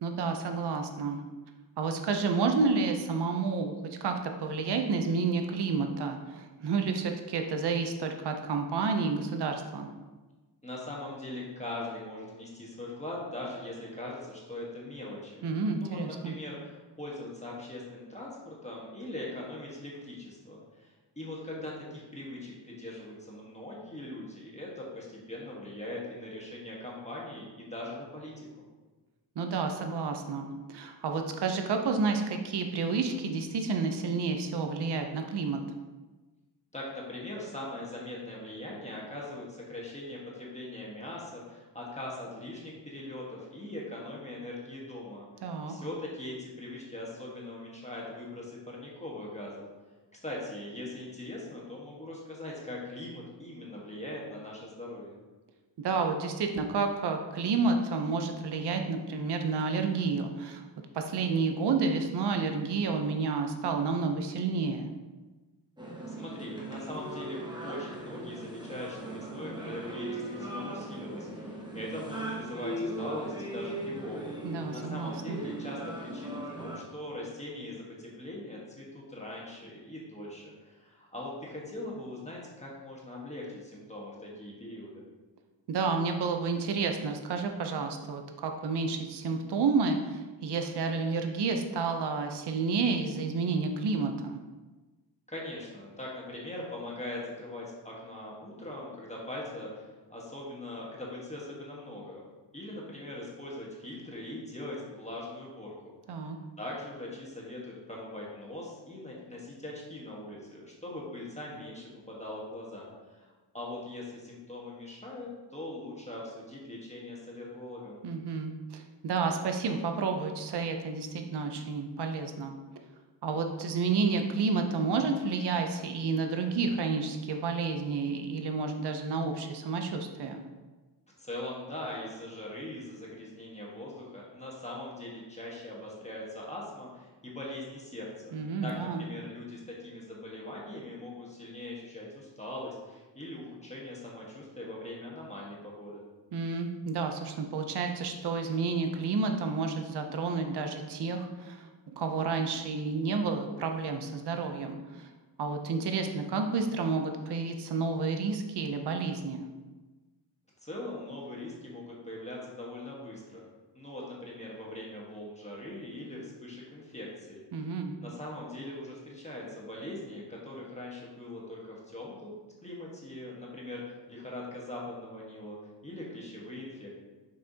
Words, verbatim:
Ну да, согласна. А вот скажи, можно ли самому хоть как-то повлиять на изменение климата? Ну или все-таки это зависит только от компании и государства? На самом деле каждый может внести свой вклад, даже если кажется, что это мелочи. М, Ну вот, интересно. например, пользоваться общественным транспортом или экономить электричество. И вот когда таких привычек придерживаются многие люди, это постепенно влияет и на решения компаний, и даже на политику. Ну да, согласна. А вот скажи, как узнать, какие привычки действительно сильнее всего влияют на климат? Так, например, самое заметное влияние оказывает сокращение потребления мяса, отказ от лишних перелетов и экономия энергии дома. Так. Все-таки эти привычки особенно уменьшают выбросы парниковых газов. Кстати, если интересно, то могу рассказать, как климат именно влияет на наше здоровье. Да, вот действительно, как а, климат а, может влиять, например, на аллергию? Вот последние годы весной аллергия у меня стала намного сильнее. Смотри, на самом деле очень многие замечают, что весной аллергия действительно усилилась. Это может вызывать усталость и даже тревогу. Да, На самом согласна. деле, часто причина в том, что растения из-за потепления цветут раньше и дольше. А вот ты хотела бы узнать, как можно облегчить симптомы в такие периоды? Да, мне было бы интересно. Расскажи, пожалуйста, вот как уменьшить симптомы, если аллергия стала сильнее из-за изменения климата? Конечно. Так, например, помогает закрывать окна утром, когда пальцы особенно, когда пыльцы особенно много. Или, например, использовать фильтры и делать влажную уборку. Так. Также врачи советуют промывать нос и на- носить очки на улице, чтобы пыльца меньше попадала в глаза. А вот если симптомы мешают, то лучше обсудить лечение с аллергологом. Мгм. Да, спасибо, попробую эти советы, действительно очень полезно. А вот изменение климата может влиять и на другие хронические болезни или, может, даже на общее самочувствие? В целом, да, из-за жары, из-за загрязнения воздуха на самом деле чаще обостряются астма и болезни сердца. М, Так, да. например, люди с такими заболеваниями могут сильнее ощущать усталость или ухудшение самочувствия во время аномальной погоды. М, да, слушай, ну получается, что изменение климата может затронуть даже тех, у кого раньше и не было проблем со здоровьем. А вот интересно, как быстро могут появиться новые риски или болезни? В целом, новые риски могут появляться довольно быстро. Ну вот, например, во время волн жары или вспышек инфекций. Мгм. На самом деле уже встречаются болезни, которых раньше было только в теплом климате, например, лихорадка западного Нила или клещевые инфекции.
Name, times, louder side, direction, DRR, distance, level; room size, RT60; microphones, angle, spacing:
voice 1, 0.0-1.2 1.8-9.9 15.4-16.3 29.4-35.6 45.4-45.8 55.8-60.6 60.9-64.9 74.4-75.4 85.7-94.4 106.1-106.4 118.0-122.5 123.2-130.4 138.3-139.0 146.3-155.1 155.4-159.5 167.5-167.9, right 4 dB, 65° right, 5 dB, 0.6 m, -30 dB
voice 2, 10.6-15.4 15.8-28.5 36.7-49.6 50.2-55.2 66.1-74.4 74.7-85.0 95.3-102.3 102.5-106.3 106.6-118.0 131.2-146.0 160.6-163.5 163.7-167.7 168.0-172.3 172.6-175.6 175.8-176.9, left 1 dB, 15° left, -4 dB, 1.2 m, -41 dB
Scottish soldier street singer, 65.8-76.8, right 1 dB, 10° right, 0.9 m, -39 dB
6.5 x 5.5 x 2.7 m, 1.2 s
wide cardioid pair, 145°, 43 cm